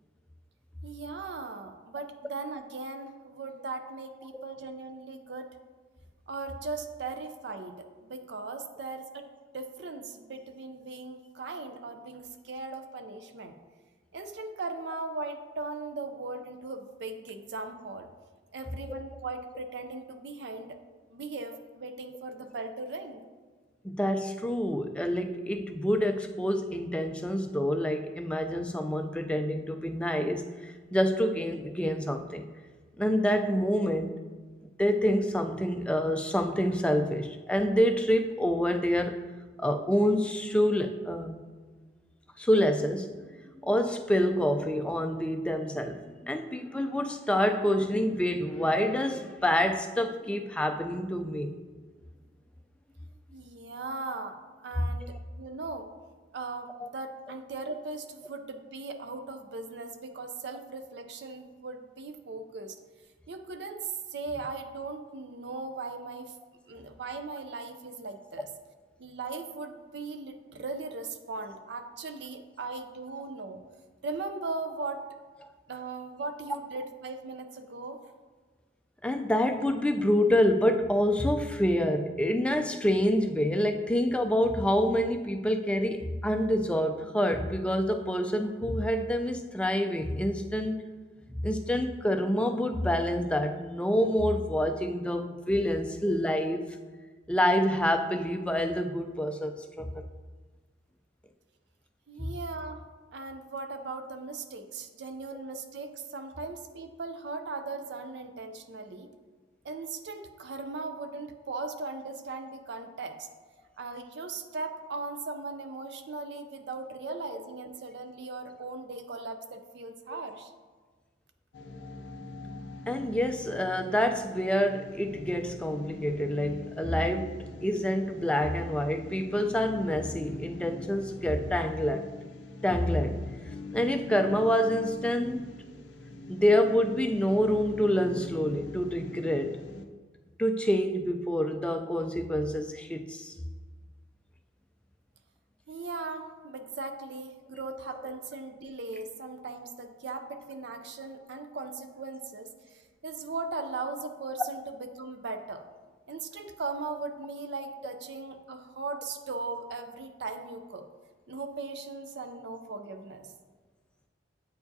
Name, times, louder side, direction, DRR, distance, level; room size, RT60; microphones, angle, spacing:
voice 1, 0.8-5.5 6.3-9.3 9.5-13.6 14.1-18.1 18.5-20.8 21.1-23.2 53.3-55.9 56.3-62.8 63.3-66.4 66.7-68.5 69.0-73.6 74.0-75.0 75.7-78.0 102.1-102.8 103.1-109.1 109.6-113.3 113.8-120.5 145.7-155.6 156.1-160.9 161.3-163.3, right 3 dB, 65° right, 8 dB, 0.5 m, -38 dB
voice 2, 23.8-30.5 30.9-32.4 33.0-34.2 34.8-39.2 39.6-41.4 42.4-43.1 43.6-51.6 56.8-56.9 79.0-90.8 91.4-96.7 97.3-100.0 102.2-102.3 122.9-132.0 132.6-133.2 133.7-135.5 136.3-139.6 140.4-143.3, equal, 5° left, 5 dB, 0.3 m, -27 dB
sound 1, 121.5-139.9, left 2 dB, 70° left, 0.4 m, -43 dB
8.3 x 4.7 x 2.7 m, 1.4 s
head